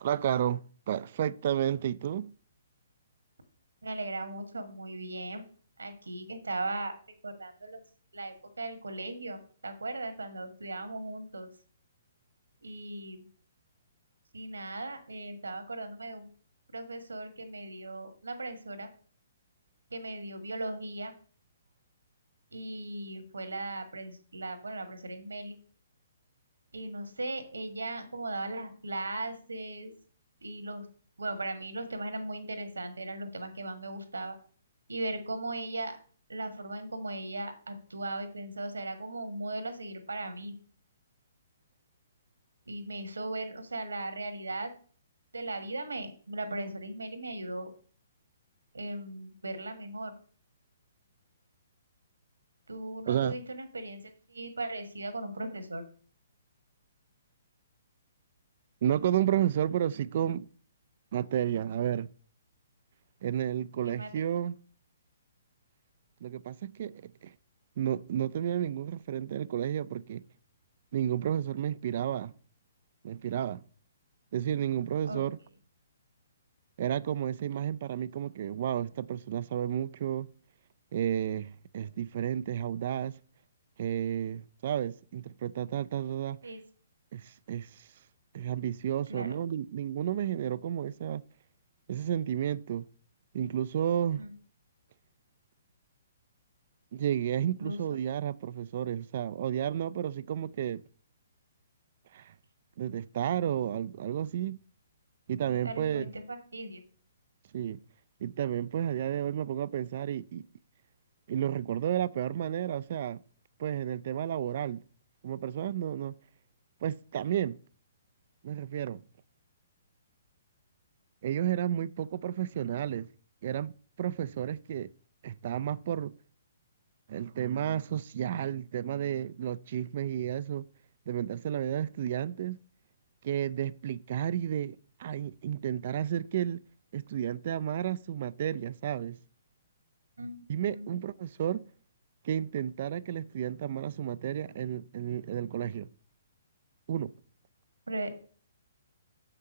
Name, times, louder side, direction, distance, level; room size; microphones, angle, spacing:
voice 1, 0.0-2.3 53.1-53.4 58.8-60.5 61.1-62.1 63.2-64.6 66.2-67.3 67.8-70.2 70.9-72.3 73.0-73.6 74.3-75.4 76.8-80.3 80.9-83.1 83.8-86.4 87.1-87.9 88.3-91.2 91.9-92.9 93.3-94.2 96.9-100.8 102.1-102.3 102.8-104.6 105.3-106.1 107.5-107.8 108.2-110.5 111.3-113.2 113.6-114.8 115.2-116.1 116.8-117.6 118.4-119.0 121.2-123.1 123.4-123.7 124.0-124.9 125.2-126.1 127.1-130.6 131.1-132.6 133.2-136.6 136.9-139.2 140.5-141.6 142.2-145.9 146.9-147.1, right 10 dB, 50° right, 0.4 m, -32 dB
voice 2, 3.8-5.4 5.8-7.0 7.2-7.8 8.1-11.5 12.6-13.2 14.3-16.3 16.7-18.9 19.9-21.1 22.5-25.6 26.7-29.9 30.4-30.8 31.2-34.4 34.9-36.0 36.3-40.5 42.7-44.7 45.3-47.7 48.7-50.1 52.7-55.8 63.8-64.2 75.0-75.2 86.4-86.6 89.1-89.3 94.2-94.3 97.4-97.8 105.6-106.8 140.2-141.0 147.9-148.1, right 2 dB, 85° right, 1.6 m, -38 dB
7.3 x 6.0 x 5.4 m
figure-of-eight pair, 130°, 0 cm